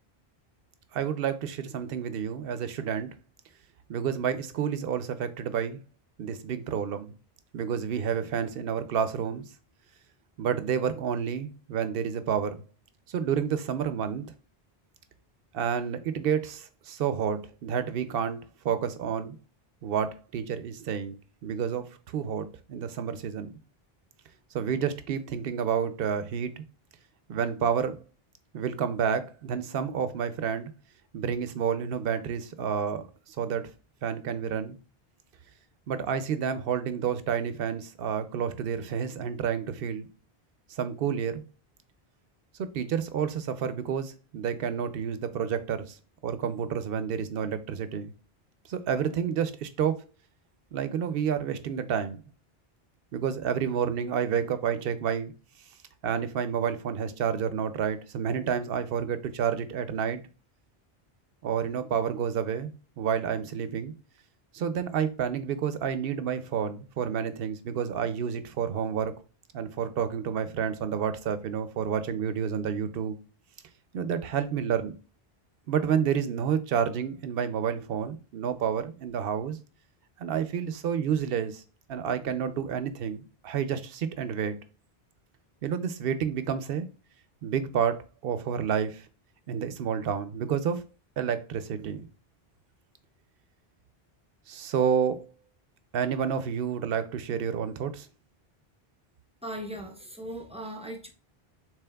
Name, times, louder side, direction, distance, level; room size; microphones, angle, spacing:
voice 1, 0.9-3.1 3.9-5.8 6.2-7.1 7.5-9.4 10.4-12.6 13.1-14.3 15.5-19.4 19.8-21.9 22.1-23.5 24.5-26.6 27.3-28.0 28.5-30.7 31.1-33.7 34.0-34.8 35.9-40.1 40.7-41.4 42.6-46.0 46.2-48.1 48.7-50.0 50.7-52.2 53.1-55.3 56.0-60.2 61.4-63.9 64.5-69.1 69.5-73.2 73.9-74.9 75.7-79.6 80.2-81.6 81.9-84.6 85.6-86.9 87.4-89.1 89.5-90.8 91.2-92.1 94.5-95.2 95.9-98.1, right 7 dB, 70° right, 0.7 m, -29 dB
voice 2, 99.4-101.1, right 1 dB, 10° right, 0.5 m, -38 dB
6.9 x 3.1 x 2.2 m
omnidirectional pair, 1.0 m